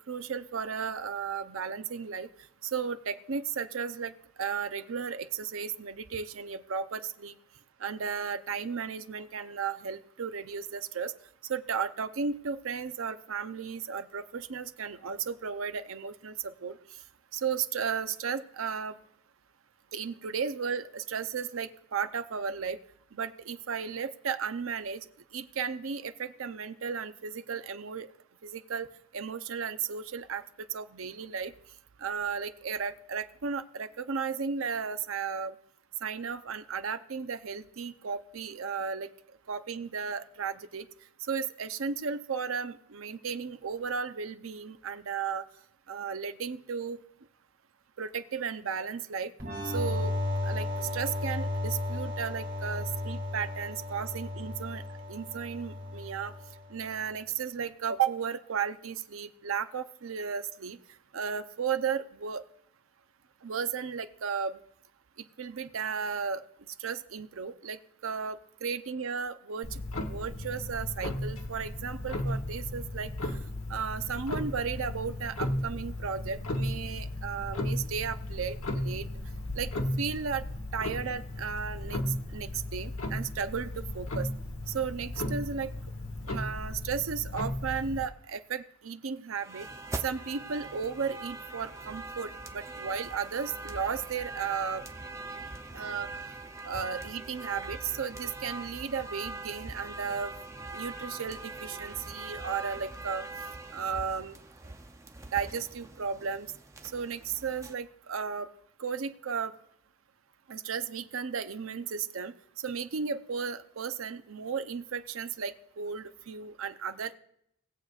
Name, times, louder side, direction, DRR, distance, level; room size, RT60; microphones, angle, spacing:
voice 1, 0.0-2.3 2.6-4.1 4.4-7.3 7.8-11.1 11.5-16.8 17.3-19.0 19.9-22.8 23.1-25.0 25.3-28.1 28.4-28.9 29.1-30.4 30.7-31.5 32.0-35.6 36.0-39.1 39.5-40.9 41.3-45.4 45.9-47.0 48.0-49.3 49.6-50.2 50.5-54.8 55.1-56.3 56.7-60.8 61.1-62.4 63.4-64.6 65.4-66.4 66.8-69.8 70.1-73.1 73.7-79.1 79.5-79.7 80.0-80.5 80.7-84.3 84.7-85.7 86.3-89.7 90.0-94.8 95.7-96.1 96.6-100.3 100.7-103.3 103.7-104.4 105.3-106.5 106.9-108.5 108.8-109.5 110.5-112.3 112.6-117.2, right 6 dB, 70° right, 11 dB, 0.6 m, -34 dB
sound 1, 49.4-56.9, left 1 dB, 45° right, 3.4 m, -34 dB
Clock, 69.6-88.0, left 1 dB, 85° left, 1.2 m, -35 dB
sound 2, 89.4-107.7, right 2 dB, 15° right, 0.6 m, -42 dB
19.0 x 7.9 x 2.4 m, 0.75 s
head